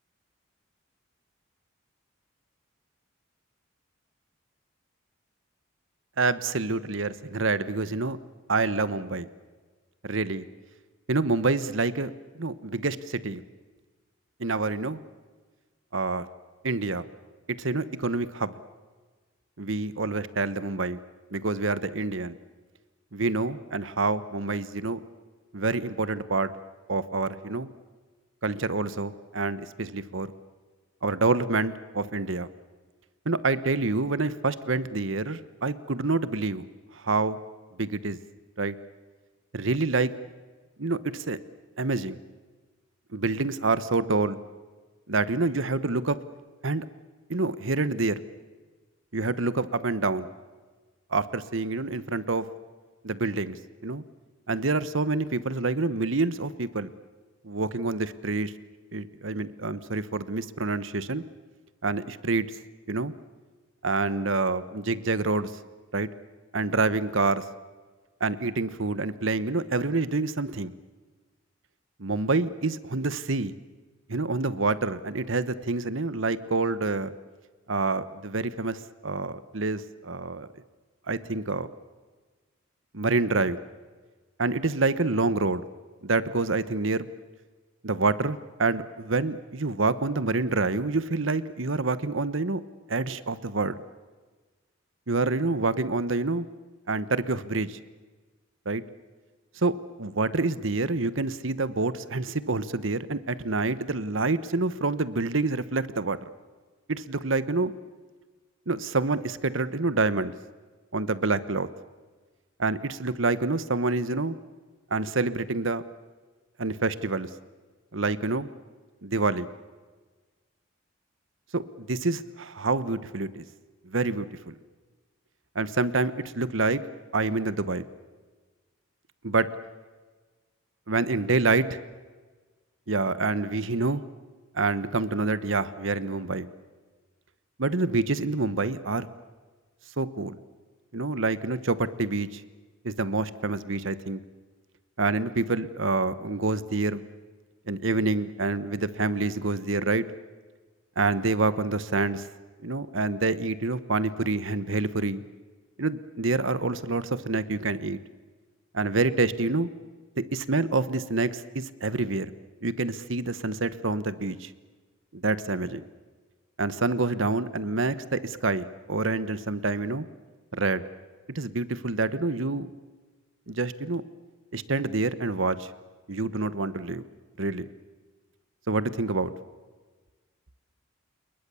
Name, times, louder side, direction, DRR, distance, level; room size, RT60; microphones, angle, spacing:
voice 1, 6.2-8.2 8.5-9.3 10.0-10.4 11.1-12.1 12.4-13.4 14.4-15.0 15.9-16.3 16.6-17.0 17.6-18.5 19.6-21.0 21.3-22.4 23.1-25.0 25.5-26.5 26.9-27.7 28.4-30.3 31.0-32.5 33.2-36.7 36.9-37.4 37.8-38.2 38.6-38.7 39.5-40.1 40.8-41.4 41.8-42.2 43.1-44.4 45.1-46.2 46.6-46.9 47.3-48.2 49.1-50.3 51.1-52.5 53.0-53.6 53.8-54.0 54.5-56.9 57.4-58.5 58.9-61.2 61.8-62.5 62.9-63.1 63.8-65.5 65.9-66.1 66.5-67.4 68.2-70.7 72.0-73.5 74.1-77.1 77.7-78.8 79.0-80.5 81.1-81.7 82.9-83.6 84.4-85.6 86.0-87.1 87.8-92.6 92.9-93.8 95.1-96.5 96.9-97.8 98.6-98.8 99.6-106.2 106.9-107.7 108.7-110.3 110.9-111.7 112.6-114.3 114.9-115.8 116.6-117.3 117.9-118.5 119.0-119.5 121.5-123.4 123.8-124.5 125.5-126.8 127.1-127.9 129.2-129.5 130.9-131.8 132.9-134.0 134.5-136.5 137.6-139.1 140.0-140.4 140.9-142.4 142.8-144.2 145.0-147.0 147.7-150.0 151.0-152.2 152.6-155.2 155.8-158.0 158.7-159.7 160.2-162.3 162.6-164.5 165.1-165.8 166.6-170.1 170.5-170.8 171.3-172.7 173.5-174.0 174.5-175.7 176.1-177.0 177.4-177.7 178.7-179.3, right 3 dB, 75° right, 15 dB, 1.2 m, -27 dB
28.0 x 22.5 x 7.1 m, 1.3 s
head